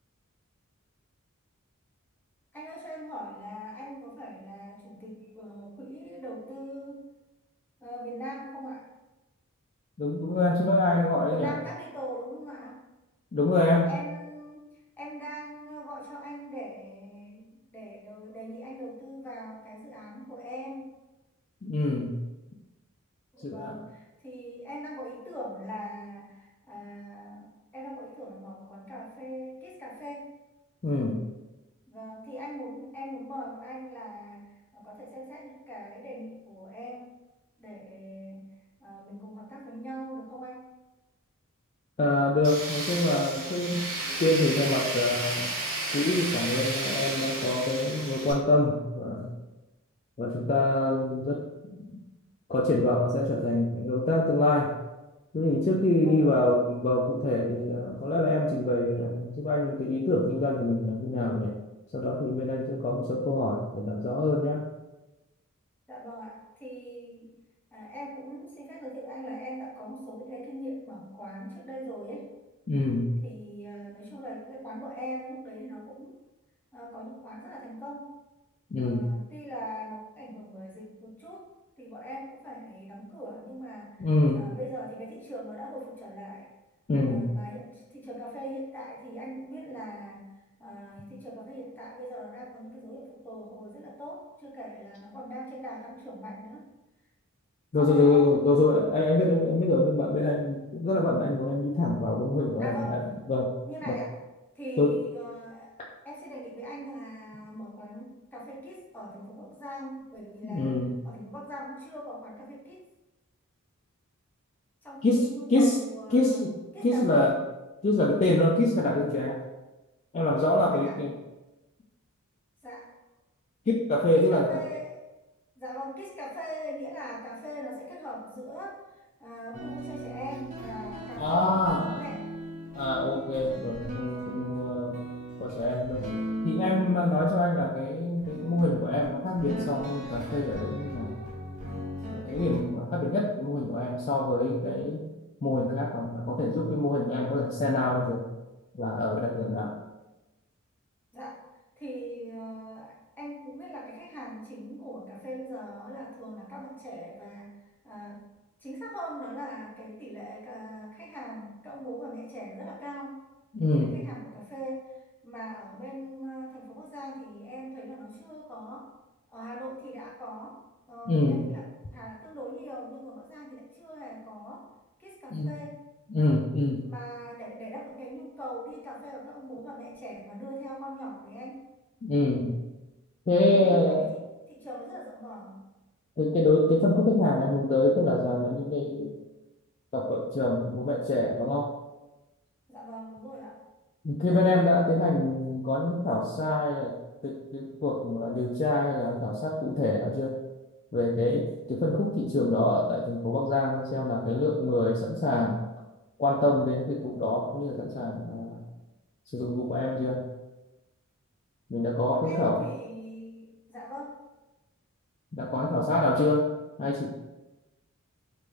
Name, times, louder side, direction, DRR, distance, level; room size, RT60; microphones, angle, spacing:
voice 1, 2.5-7.0 7.8-8.9 11.3-12.8 13.9-14.7 15.0-20.9 23.3-30.3 31.9-37.2 37.6-38.5 38.8-40.7 55.9-56.5 65.9-67.3 67.7-72.3 73.2-76.1 76.7-78.1 78.8-81.5 81.8-86.5 87.0-90.3 90.6-96.7 97.8-98.8 102.6-103.1 103.7-104.2 104.6-112.8 114.8-116.4 116.7-117.4 120.6-121.0 122.6-122.9 124.1-125.0 125.6-128.8 129.2-132.4 151.1-151.5 151.8-157.6 157.8-158.3 158.6-163.2 163.6-164.9 165.2-168.9 169.3-174.7 175.0-175.8 176.8-181.6 183.3-184.2 184.5-185.6 192.7-193.6 212.1-214.2, equal, 10° left, -4 dB, 0.7 m, -41 dB
voice 2, 10.0-11.5 13.3-13.9 21.6-22.2 23.4-23.8 30.8-31.3 42.0-43.8 44.2-45.5 45.9-49.3 50.2-52.0 52.5-54.7 55.3-61.6 61.9-64.6 72.7-73.1 78.7-79.0 84.0-84.4 86.9-87.3 97.7-103.0 103.3-103.5 103.9-104.0 104.8-104.9 110.4-110.9 115.0-115.8 116.1-116.6 116.8-117.3 117.8-119.4 120.1-121.1 123.7-124.6 131.2-132.0 132.7-135.0 135.4-136.0 136.4-141.1 142.1-145.0 145.4-148.2 148.7-149.8 163.5-163.9 171.1-171.4 175.3-175.5 176.1-176.8 182.0-182.6 183.3-184.1 186.2-189.1 189.9-191.7 194.0-196.9 197.2-200.3 200.9-205.6 206.2-208.6 209.3-210.3 211.7-212.6 215.3-217.1, left 2 dB, 30° left, -3 dB, 0.3 m, -26 dB
Tools, 42.4-48.3, right 2 dB, 80° right, 0.9 m, -33 dB
sound 1, 129.5-137.3 138.2-142.6, right 1 dB, 35° right, 0.7 m, -38 dB
3.1 x 2.5 x 3.3 m, 1.0 s
head